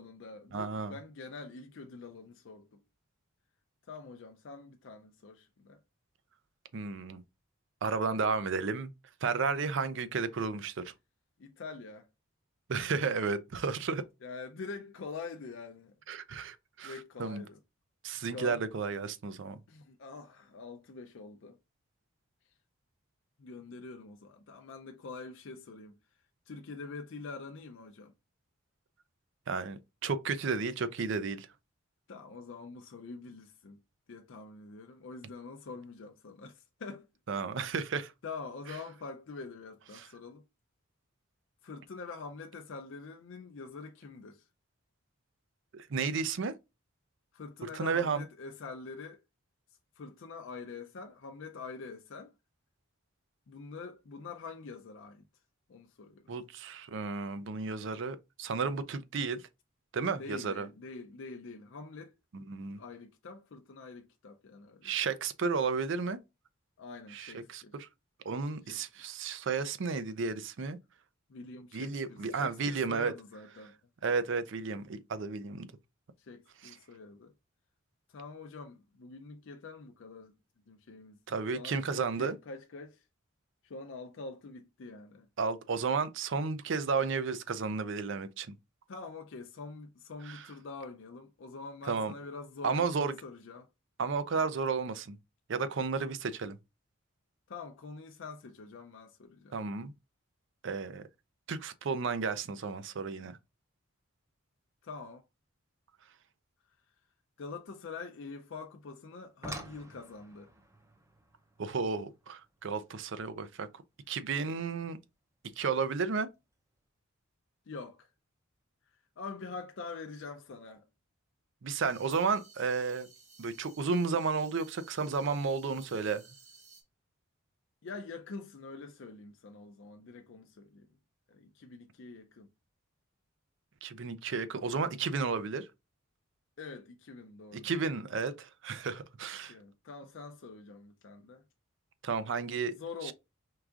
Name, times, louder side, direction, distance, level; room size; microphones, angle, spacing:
voice 1, 0.0-2.8 3.9-5.8 9.8-9.9 11.4-12.1 14.2-15.9 16.8-17.6 18.2-18.6 19.7-21.6 23.4-26.0 26.5-28.1 32.1-33.8 34.1-37.1 38.2-40.4 41.6-44.5 47.3-49.2 50.0-52.3 53.5-55.2 55.7-56.3 60.2-62.2 62.8-64.9 66.8-67.8 68.6-68.8 71.3-73.8 76.2-77.3 78.1-80.4 80.7-81.2 81.5-83.0 83.6-85.3 88.9-93.7 97.5-99.6 104.8-105.2 107.4-110.5 117.7-118.1 119.2-120.9 127.8-130.9 131.3-132.5 136.6-137.7 139.4-141.4 142.7-143.1, left 4 dB, 60° left, 0.5 m, -45 dB
voice 2, 0.5-0.9 6.7-7.2 7.8-8.9 9.2-10.9 12.7-14.0 16.1-17.4 18.0-19.6 29.5-31.5 37.3-38.1 40.0-40.1 45.7-46.5 47.7-48.2 56.3-59.4 59.9-60.7 62.3-62.8 64.8-66.2 67.1-67.9 68.3-70.8 71.7-73.1 74.0-75.7 81.3-82.4 85.4-88.5 90.3-90.4 91.9-92.1 92.6-93.1 94.0-95.2 95.5-96.6 99.5-99.9 100.6-101.1 101.5-103.4 111.6-113.7 114.1-115.0 115.6-116.3 121.6-123.1 123.4-126.2 133.8-135.7 137.5-139.5 142.0-142.8 143.0-143.1, right 5 dB, 60° right, 0.5 m, -33 dB
sound 1, 109.1-114.2 115.5-115.6 116.3-116.5 116.8-116.9, right 1 dB, 15° right, 0.5 m, -49 dB
sound 2, 121.7-126.8, right 5 dB, 35° right, 1.2 m, -57 dB
4.7 x 3.5 x 2.4 m
head